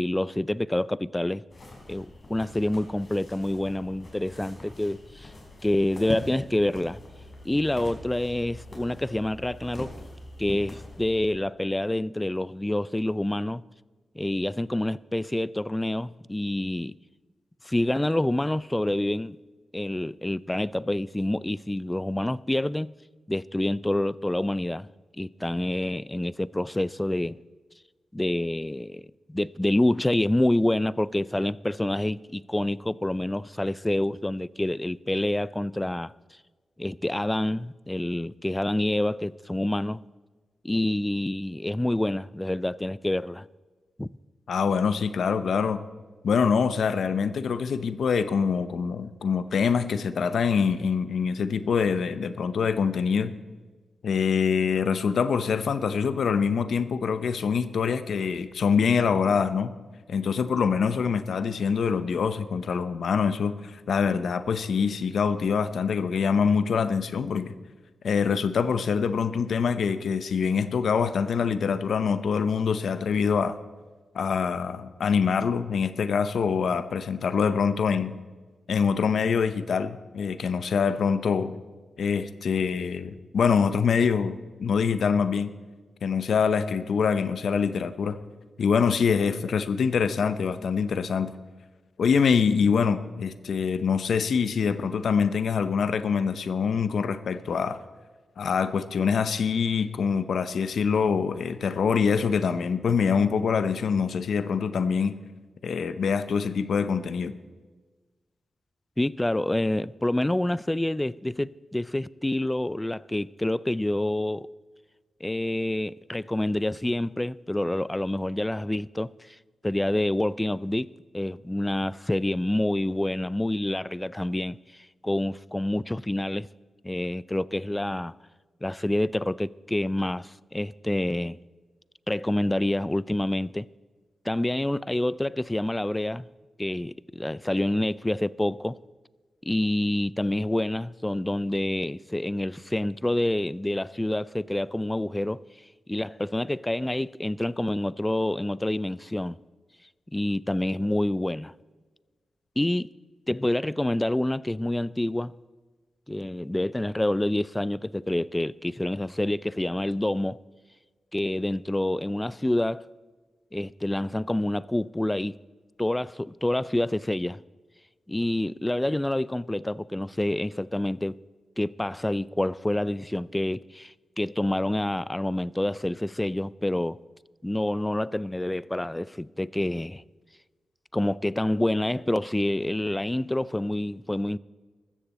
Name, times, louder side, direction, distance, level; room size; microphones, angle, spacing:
voice 1, 0.0-1.4 1.9-5.3 5.6-7.0 7.4-9.9 10.4-13.6 14.2-16.9 17.6-19.4 19.7-22.9 23.3-24.9 25.2-27.4 28.1-36.1 36.8-40.0 40.6-43.5 44.0-44.1 109.0-114.5 115.2-119.4 119.6-124.6 125.0-126.5 126.8-128.1 128.6-131.4 132.1-133.7 134.3-136.3 136.6-138.8 139.5-145.4 145.9-149.4 150.1-151.5 152.6-152.9 153.3-155.3 156.1-160.4 161.1-162.8 163.5-165.4 165.8-167.4 168.1-171.2 171.6-177.0 177.4-180.0 180.9-184.4, left 1 dB, 15° left, 0.3 m, -27 dB
sound 1, 1.5-11.3, left 1 dB, 45° left, 4.3 m, -43 dB
voice 2, 44.5-45.8 46.2-53.3 54.0-59.7 60.1-67.5 68.0-73.6 74.1-78.2 78.7-81.6 82.0-85.5 86.0-88.2 88.6-91.3 92.0-97.8 98.4-105.2 105.6-107.3, left 6 dB, 80° left, 0.6 m, -25 dB
14.5 x 13.5 x 4.2 m
cardioid pair, 65°, 0 cm